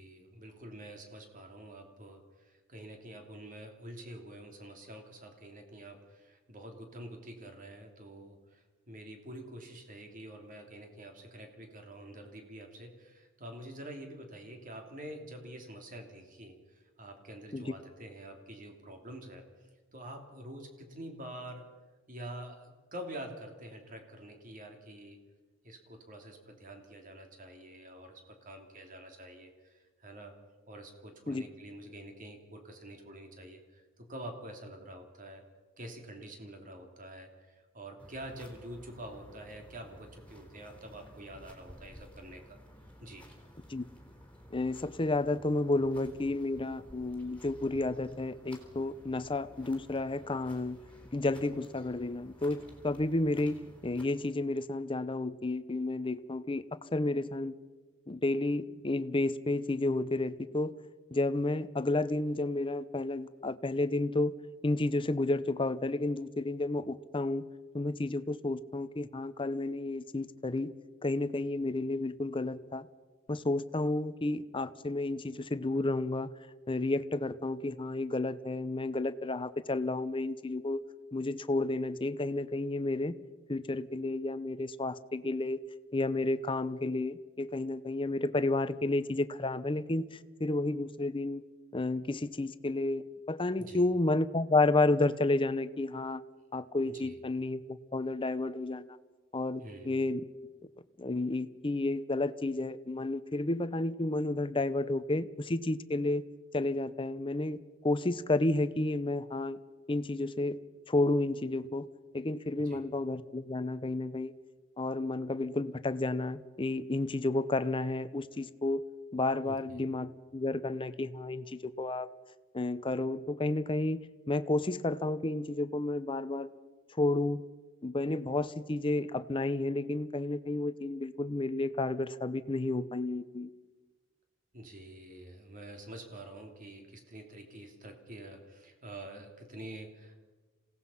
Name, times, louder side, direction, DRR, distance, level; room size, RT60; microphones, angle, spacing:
voice 1, 0.0-21.7 22.1-25.2 25.6-30.3 30.7-35.4 35.8-42.6 43.0-43.3 93.6-93.9 96.8-97.2 99.6-99.9 112.6-112.8 119.4-119.8 134.5-140.1, right 1 dB, 45° right, 4 dB, 3.0 m, -47 dB
sound 1, 38.0-54.0, equal, 5° left, 4.0 m, -54 dB
voice 2, 44.5-50.8 51.1-57.5 58.1-60.7 61.1-64.3 64.6-67.4 67.7-70.7 71.0-72.9 73.3-76.3 76.7-80.8 81.1-83.1 83.5-85.6 85.9-91.4 91.7-93.0 93.3-96.2 96.5-98.9 99.3-100.2 101.0-106.2 106.5-109.6 109.9-110.6 110.9-111.9 112.1-114.3 114.8-118.8 119.1-122.1 122.5-126.5 127.0-127.4 127.8-133.5, left 2 dB, 25° left, 13 dB, 0.7 m, -31 dB
27.0 x 17.0 x 5.7 m, 1.3 s
head